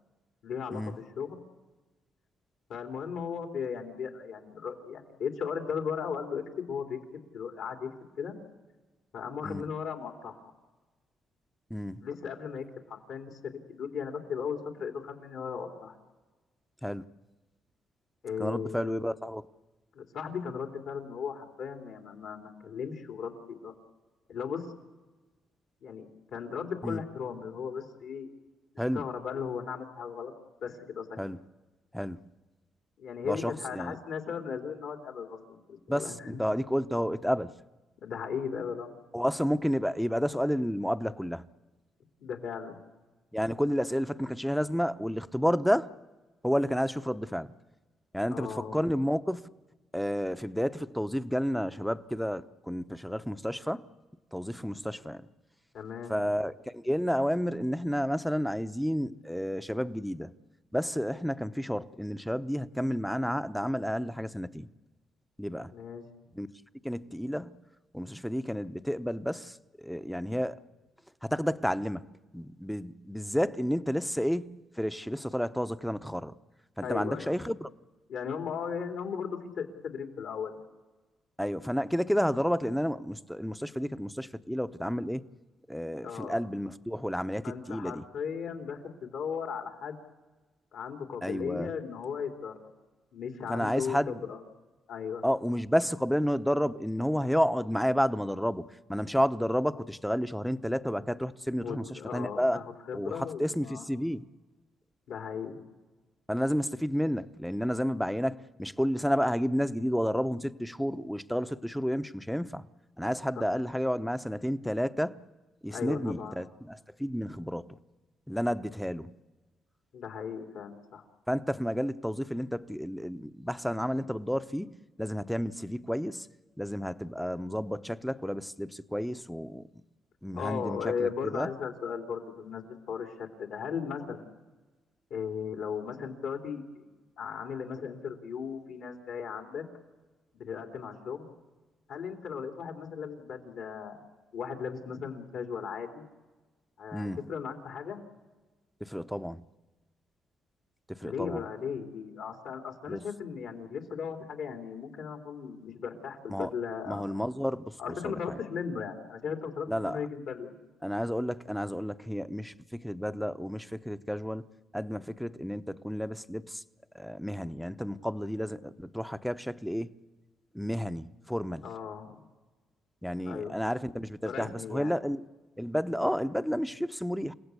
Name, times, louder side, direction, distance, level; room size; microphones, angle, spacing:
voice 1, 0.4-1.4 2.7-7.9 8.2-8.3 9.1-10.4 12.0-15.9 18.2-19.1 19.9-23.7 24.3-24.6 25.8-28.3 28.9-30.3 30.6-31.2 33.0-36.4 38.0-38.9 42.2-42.8 48.3-48.8 55.7-56.1 65.7-66.0 76.8-77.4 78.1-80.6 86.0-86.3 87.4-90.0 90.7-92.7 93.1-94.4 94.9-95.2 101.6-103.9 105.1-105.6 113.4-113.5 115.7-116.4 119.9-121.0 130.3-134.3 135.1-139.6 140.3-141.2 141.9-144.0 144.3-146.0 146.8-148.0 151.0-157.3 157.8-160.5 171.6-172.2 173.2-173.5 174.2-174.9, left 6 dB, 75° left, 3.2 m, -37 dB
voice 2, 11.7-12.0 16.8-17.0 18.4-19.5 26.8-27.0 28.8-29.1 31.2-31.4 31.9-32.3 33.2-33.9 35.9-37.6 39.1-41.5 43.3-45.9 46.4-47.5 48.1-49.5 49.9-53.9 54.3-55.3 56.1-60.3 60.7-64.7 65.4-65.7 66.3-66.5 66.8-67.6 67.9-70.6 71.2-72.0 72.3-76.3 76.8-77.7 81.4-85.2 85.7-88.0 91.2-91.7 93.5-94.2 95.2-102.6 102.9-104.2 106.3-112.6 113.0-115.2 115.6-117.8 118.3-119.1 121.3-126.3 126.6-129.7 130.2-131.5 146.9-147.2 148.8-149.4 150.9-151.4 152.9-153.0 156.3-156.5 156.9-157.8 158.0-158.4 159.7-160.0 160.8-164.5 164.7-166.6 166.9-170.0 170.5-171.7 173.0-175.2 175.6-177.3, equal, ahead, 0.8 m, -31 dB
29.0 x 16.5 x 8.4 m
cardioid pair, 90°, 0 cm